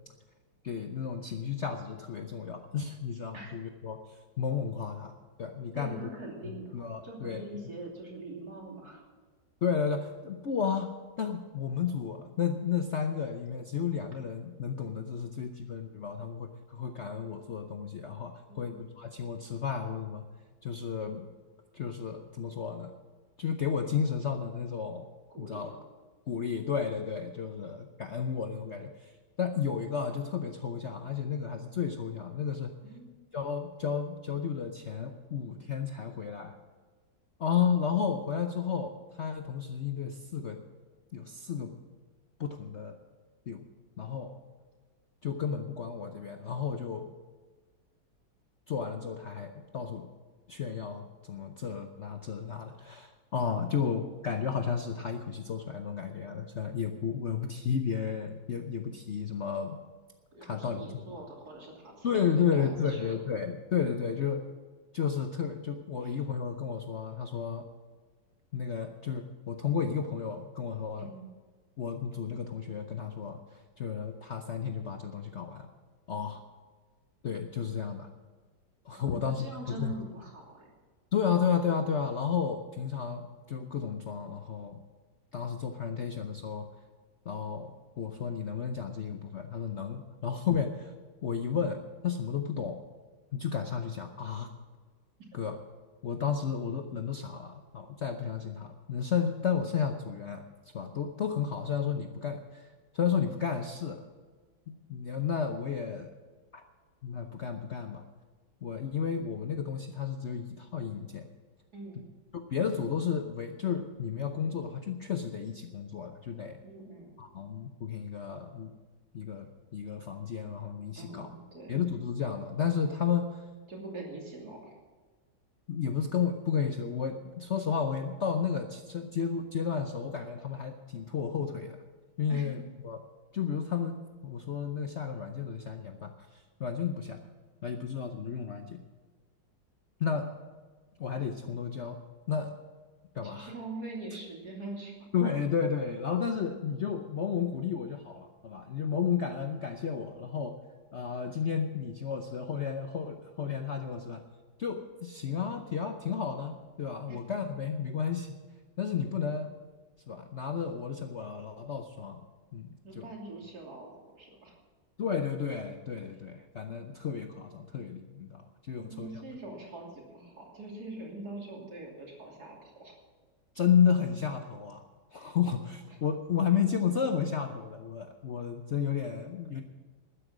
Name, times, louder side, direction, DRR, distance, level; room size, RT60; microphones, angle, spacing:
voice 1, 0.6-6.0 6.7-7.4 9.6-20.2 20.6-21.3 21.7-22.9 23.4-25.1 25.4-25.7 26.3-29.1 29.4-32.7 33.3-36.6 37.4-38.9 39.2-40.6 41.1-41.7 42.4-43.0 43.5-43.7 44.0-44.3 45.2-47.1 48.7-50.1 50.5-59.8 60.4-61.2 62.0-64.4 64.9-67.6 68.5-71.1 71.8-75.7 76.1-76.4 77.2-78.1 78.8-79.9 81.1-84.8 85.3-86.7 87.3-90.9 91.2-92.8 93.3-94.5 95.3-95.6 96.0-100.4 100.7-102.7 102.9-104.0 104.9-106.1 106.5-106.6 107.0-108.0 108.6-111.3 112.5-116.6 117.2-118.7 119.1-121.3 121.7-123.4 125.7-131.8 132.2-133.0 133.3-134.0 134.2-136.3 136.6-137.2 137.6-138.8 140.0-140.3 141.0-142.0 142.3-142.6 143.1-143.5 145.1-150.6 150.9-154.2 154.6-158.4 158.8-159.5 160.1-162.2 162.5-162.7 163.0-163.1 165.0-169.2 173.5-174.8 175.1-179.6, left 7 dB, 55° left, 5 dB, 0.8 m, -32 dB
voice 2, 5.7-6.8 7.0-9.0 18.5-18.7 25.3-25.7 32.8-33.1 60.3-63.1 66.0-66.2 71.0-71.3 78.9-80.7 111.7-112.1 116.6-117.1 121.0-121.8 123.7-124.8 132.3-132.5 143.2-144.9 157.1-157.2 162.8-164.5 168.7-172.9, right 2 dB, 55° right, -1 dB, 3.4 m, -43 dB
12.5 x 10.0 x 7.4 m, 1.4 s
omnidirectional pair, 2.0 m